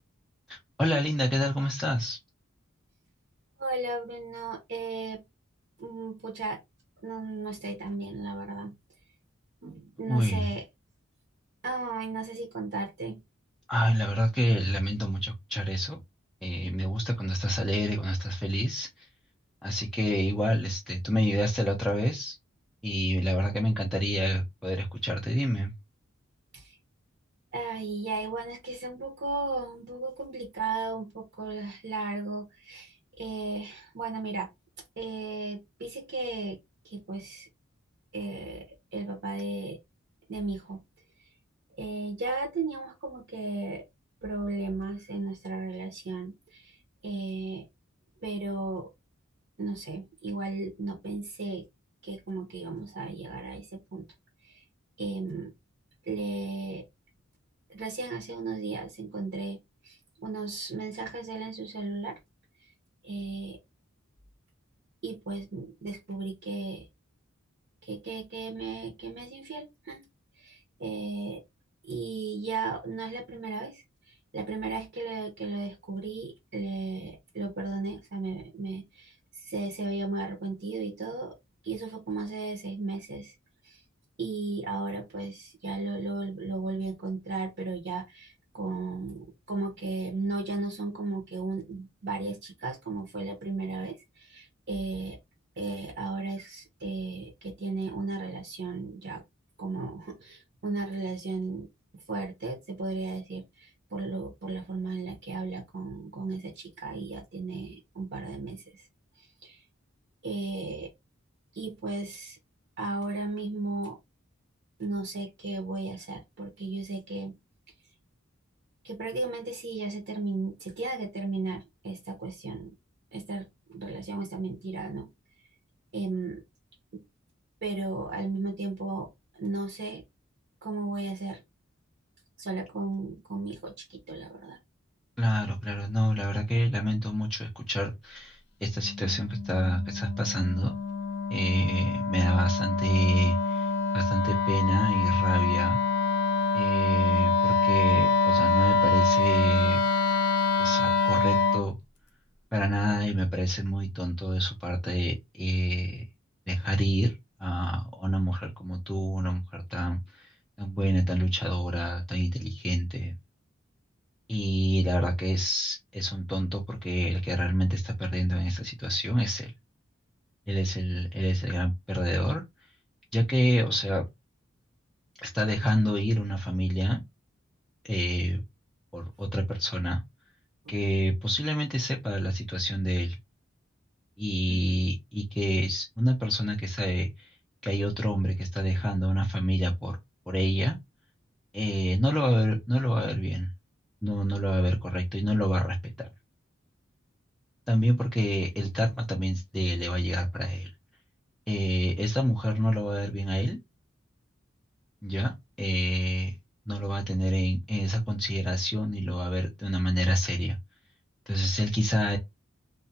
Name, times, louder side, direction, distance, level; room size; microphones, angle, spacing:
voice 1, 0.5-2.2 10.1-10.5 13.7-16.0 16.4-19.1 19.6-22.4 22.8-25.7 135.2-140.7 141.3-145.8 146.5-149.9 150.6-151.8 152.5-156.0 156.5-163.1 164.3-169.5 170.5-172.4 173.1-174.0 175.2-177.0 177.8-178.4 178.9-180.0 180.7-183.2 184.2-187.3 187.6-190.0 190.3-190.8 191.5-193.5 194.0-196.1 197.7-200.7 201.5-203.6 205.0-206.4 206.7-210.6 211.3-212.2, equal, ahead, 0.3 m, -28 dB
voice 2, 3.6-5.2 5.8-6.6 7.0-8.8 9.6-10.6 11.6-13.2 26.5-26.8 27.5-34.5 35.0-37.5 38.1-39.8 40.3-40.8 41.7-43.8 44.2-46.8 47.0-47.7 48.2-48.9 49.6-51.6 52.0-54.1 54.4-54.6 55.0-55.5 56.0-56.8 57.7-59.6 59.8-62.2 63.0-63.6 65.0-66.9 67.8-70.1 70.4-71.4 71.8-81.4 81.6-83.3 83.6-83.8 84.2-95.2 95.6-99.2 99.6-101.7 102.1-108.6 109.2-109.6 110.2-110.9 111.5-112.4 112.8-114.0 114.8-117.4 118.8-122.7 123.1-125.1 125.9-126.4 126.9-127.0 127.6-130.0 130.6-131.4 132.4-134.6 180.7-180.8 184.5-184.6, right 3 dB, 55° right, 0.6 m, -35 dB
Wind instrument woodwind instrument, 138.7-151.7, left 5 dB, 55° left, 0.6 m, -26 dB
2.3 x 2.1 x 2.6 m
head